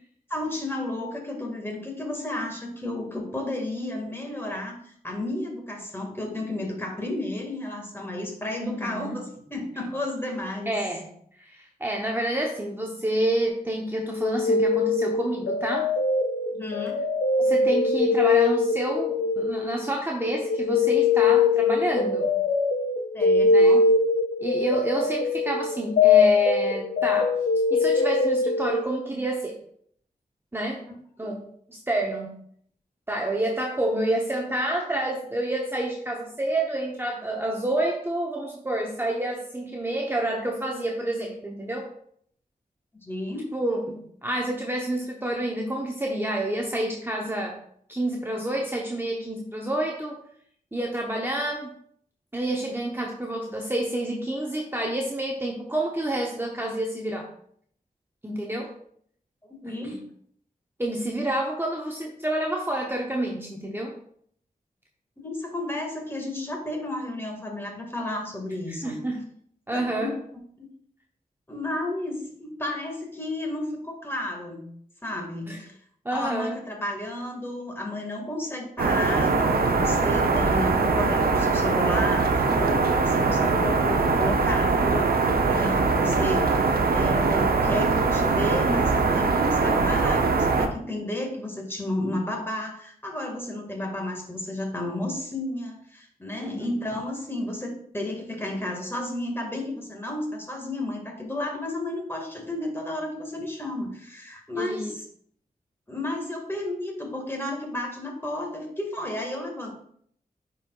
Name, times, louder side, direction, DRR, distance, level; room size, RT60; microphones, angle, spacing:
voice 1, 0.3-10.8 16.5-17.0 23.1-23.9 42.9-43.5 59.5-60.0 65.2-69.0 69.7-70.7 71.5-74.7 75.0-75.8 76.1-86.7 86.9-105.0 105.9-109.7, left 1 dB, 15° left, 1 dB, 1.8 m, -32 dB
voice 2, 8.6-9.2 10.7-11.1 11.4-15.9 17.4-22.3 23.5-23.8 24.4-27.3 27.7-29.6 30.5-30.8 31.2-31.4 31.7-32.3 33.1-41.9 43.5-47.6 47.9-50.2 50.7-51.7 52.3-57.3 58.2-58.7 59.6-60.0 60.8-63.9 68.7-69.3 69.7-70.2 75.5-75.6 76.0-76.6 96.4-96.8 104.6-104.9, right 1 dB, 15° right, 0 dB, 0.8 m, -29 dB
sound 1, 14.0-20.0 20.2-28.8, left 4 dB, 75° left, 0.6 m, -22 dB
sound 2, 78.8-90.7, right 4 dB, 85° right, 0.6 m, -22 dB
9.8 x 4.5 x 2.3 m, 0.65 s
wide cardioid pair, 70°, 15 cm